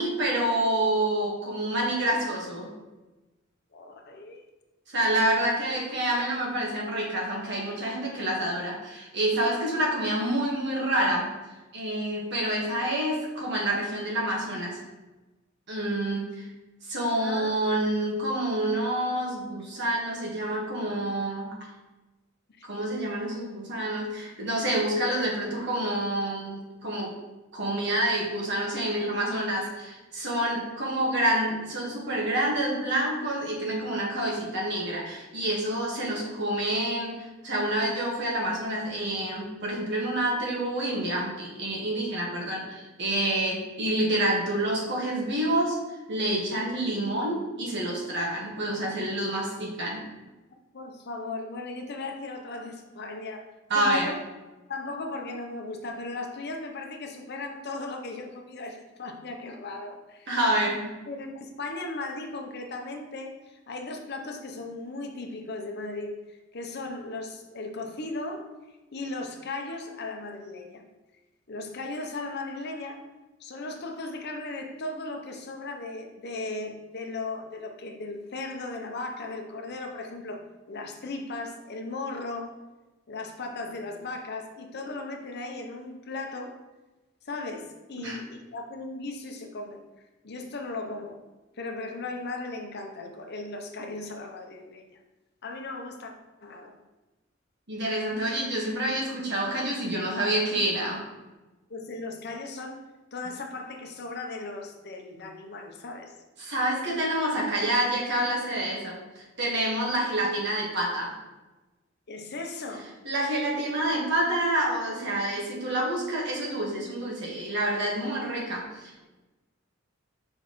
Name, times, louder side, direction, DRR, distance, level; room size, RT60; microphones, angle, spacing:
voice 1, 0.0-2.7 4.9-11.3 11.7-14.8 15.7-16.5 16.9-21.5 22.6-27.1 27.5-45.8 46.1-50.1 53.7-54.1 60.3-60.9 88.0-88.2 97.7-101.0 106.4-111.1 113.1-119.0, right 1 dB, 60° right, -2 dB, 1.6 m, -28 dB
voice 2, 3.7-4.4 17.1-17.5 22.6-22.7 50.7-53.5 53.7-54.1 54.7-60.4 61.1-68.5 68.9-70.8 71.5-73.0 73.4-82.5 83.1-86.6 87.2-89.8 90.2-91.2 91.6-95.0 95.4-96.1 96.4-96.7 101.7-102.8 103.1-106.2 112.1-112.9, left 2 dB, 55° left, 3 dB, 0.7 m, -37 dB
6.1 x 5.3 x 3.1 m, 1.1 s
head